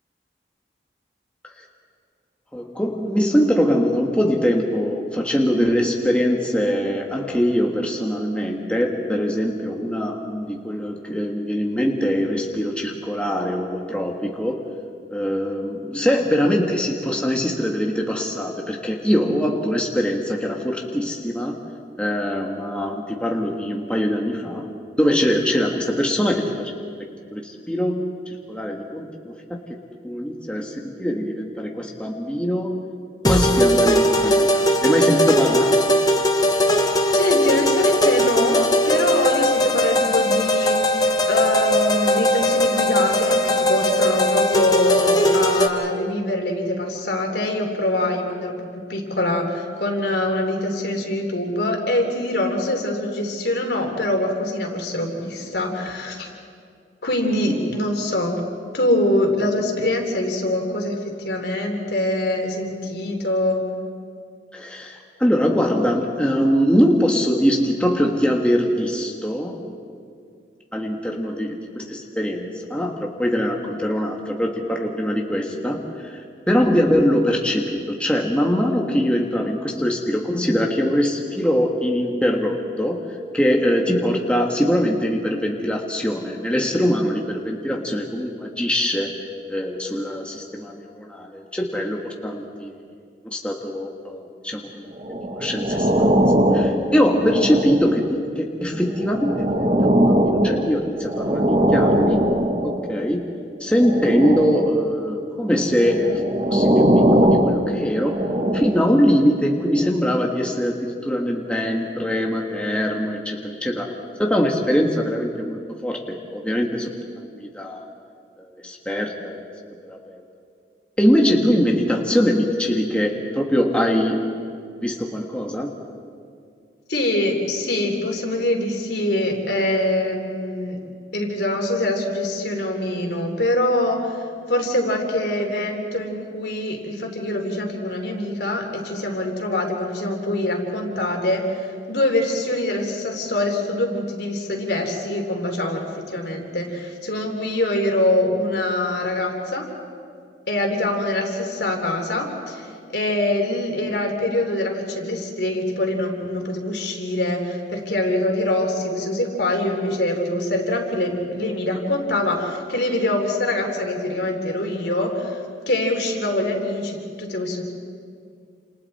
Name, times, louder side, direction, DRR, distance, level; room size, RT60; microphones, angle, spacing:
voice 1, 2.5-14.7 15.1-21.5 22.0-24.7 25.0-26.7 27.3-29.3 30.0-32.8 33.3-35.9 57.5-57.7 64.5-69.7 70.7-72.9 73.2-83.0 83.3-89.1 89.5-92.8 93.3-94.9 95.3-96.1 96.5-102.2 102.6-103.2 103.6-108.2 108.5-113.8 114.2-116.9 117.3-117.9 118.4-119.4 119.8-120.2 121.0-124.6 124.8-125.7, equal, 5° left, -1 dB, 1.5 m, -22 dB
sound 1, 33.2-45.7, equal, 20° left, 1.2 m, -19 dB
voice 2, 37.1-56.3 57.0-58.4 58.7-61.0 61.2-63.6 126.9-130.8 131.1-134.2 134.5-149.7 150.5-152.7 152.9-167.6, left 1 dB, 70° left, 1 dB, 3.5 m, -24 dB
sound 2, 95.0-98.1 98.8-103.0 103.7-104.8 105.7-109.0 109.7-109.9, equal, 35° right, 1.5 m, -20 dB
29.5 x 27.5 x 4.3 m, 2.3 s
head